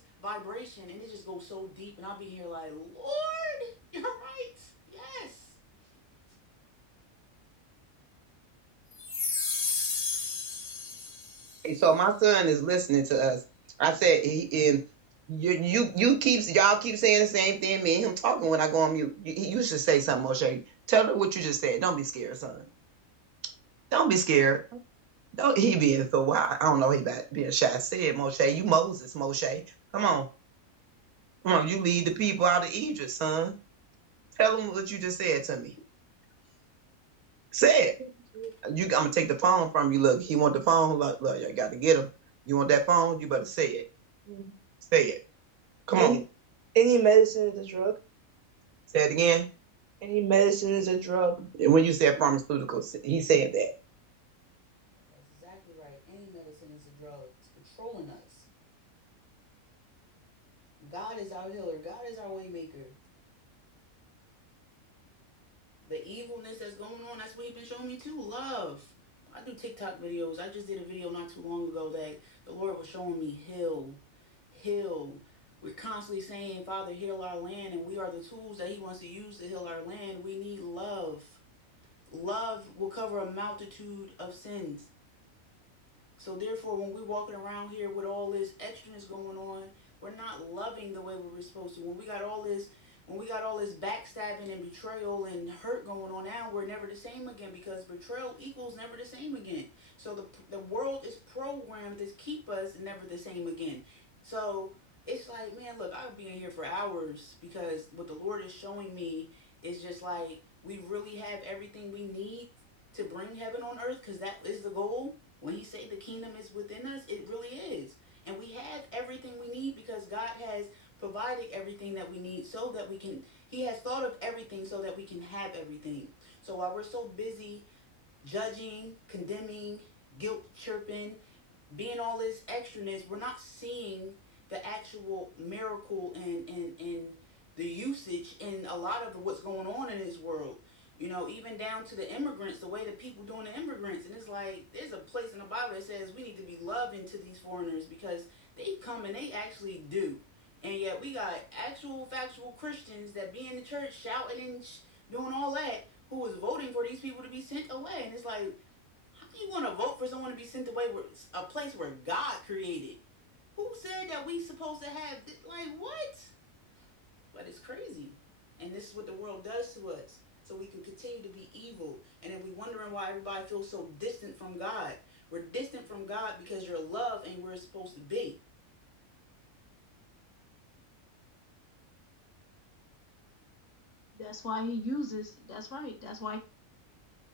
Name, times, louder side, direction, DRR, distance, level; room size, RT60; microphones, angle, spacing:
voice 1, 0.0-5.5 55.1-57.3 57.6-58.4 60.8-62.9 65.9-68.9 69.3-74.0 74.5-75.2 75.6-81.4 82.1-84.8 86.2-104.7 105.1-112.5 112.9-115.1 115.4-127.8 128.2-131.4 131.7-134.2 134.5-137.2 137.5-150.2 150.6-155.8 156.1-158.6 159.1-162.9 163.6-166.3 167.3-168.1 168.6-170.2 170.5-178.4, left 2 dB, 35° left, -1 dB, 0.5 m, -39 dB
sound 1, 9.0-11.5, left 4 dB, 90° left, 0.3 m, -32 dB
voice 2, 11.6-13.4 13.8-14.8 15.3-20.6 20.9-22.7 23.9-24.8 25.4-29.6 29.9-30.3 31.4-33.5 34.4-35.7 37.5-38.1 38.3-42.1 42.5-43.8 44.3-44.4 44.9-45.2 45.9-46.2 46.7-47.9 48.9-49.5 50.0-53.7, right 7 dB, 85° right, 7 dB, 1.1 m, -25 dB
voice 3, 184.1-186.4, left 2 dB, 65° left, 4 dB, 1.1 m, -36 dB
3.1 x 2.2 x 3.7 m, 0.30 s
omnidirectional pair, 1.5 m